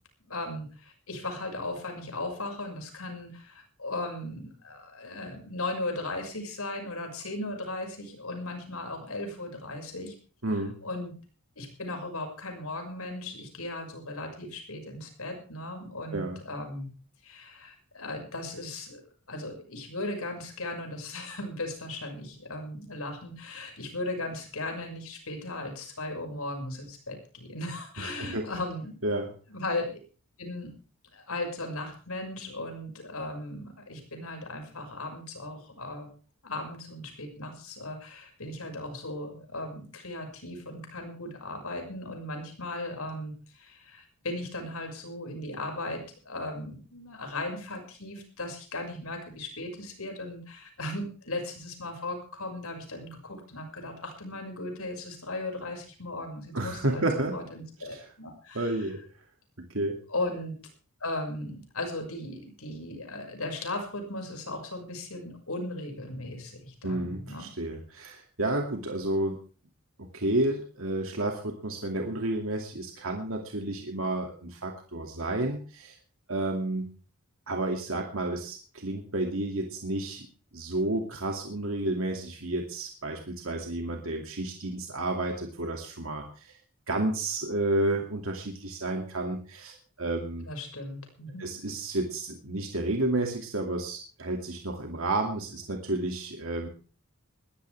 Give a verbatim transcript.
Ähm, ich wache halt auf, wann ich aufwache und das kann, ähm, äh, neun Uhr dreißig sein oder zehn Uhr dreißig und manchmal auch elf Uhr dreißig. Mhm. Und ich bin auch überhaupt kein Morgenmensch. Ich gehe also relativ spät ins Bett, ne? Und, Ja. ähm, äh, das ist also, ich würde ganz gerne, und das wirst wahrscheinlich, ähm, lachen, ich würde ganz gerne nicht später als zwei Uhr morgens ins Bett gehen. Ähm, Ja. weil ich bin halt so 'n Nachtmensch und, ähm, ich bin halt einfach abends auch äh, abends und spät nachts, äh, bin ich halt auch so, ähm, kreativ und kann gut arbeiten und manchmal, ähm, bin ich dann halt so in die Arbeit, ähm, rein vertieft, dass ich gar nicht merke, wie spät es wird und, ähm, letztens ist mal vorgekommen, da habe ich dann geguckt und habe gedacht: „Ach du meine Güte, jetzt ist drei Uhr dreißig morgens, jetzt musst du dann sofort ins Bett“, ne? Oh je, okay. Und, ähm, also die die äh, der Schlafrhythmus ist auch so 'n bisschen unregelmäßig dann, Mhm, ne? verstehe. Ja gut, also okay, äh, Schlafrhythmus, wenn der unregelmäßig ist, kann natürlich immer 'n Faktor sein. Ähm, aber ich sage mal, es klingt bei dir jetzt nicht so krass unregelmäßig wie jetzt beispielsweise jemand, der im Schichtdienst arbeitet, wo das schon mal ganz, äh, unterschiedlich sein kann. Ähm, Das stimmt. Mhm. es ist jetzt nicht der regelmäßigste, aber es hält sich noch im Rahmen. Es ist natürlich, ähm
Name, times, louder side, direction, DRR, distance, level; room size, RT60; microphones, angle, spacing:
voice 1, 0.3-10.1 10.8-11.1 11.6-16.9 17.2-19.0 19.3-29.1 29.5-30.0 30.4-30.7 31.1-36.1 36.4-57.0 57.3-58.7 60.1-60.5 61.0-67.5 90.5-91.5, left 2 dB, 90° left, 4 dB, 6.1 m, -37 dB
voice 2, 10.4-10.8 16.1-16.4 28.0-28.5 29.0-29.3 56.5-57.4 57.9-58.0 58.5-59.0 59.7-60.0 66.8-69.4 70.1-75.9 76.3-76.9 77.5-80.3 80.5-86.6 86.9-90.5 91.4-96.7, right 2 dB, 70° right, 2 dB, 2.5 m, -31 dB
20.5 x 14.0 x 3.5 m, 0.38 s
head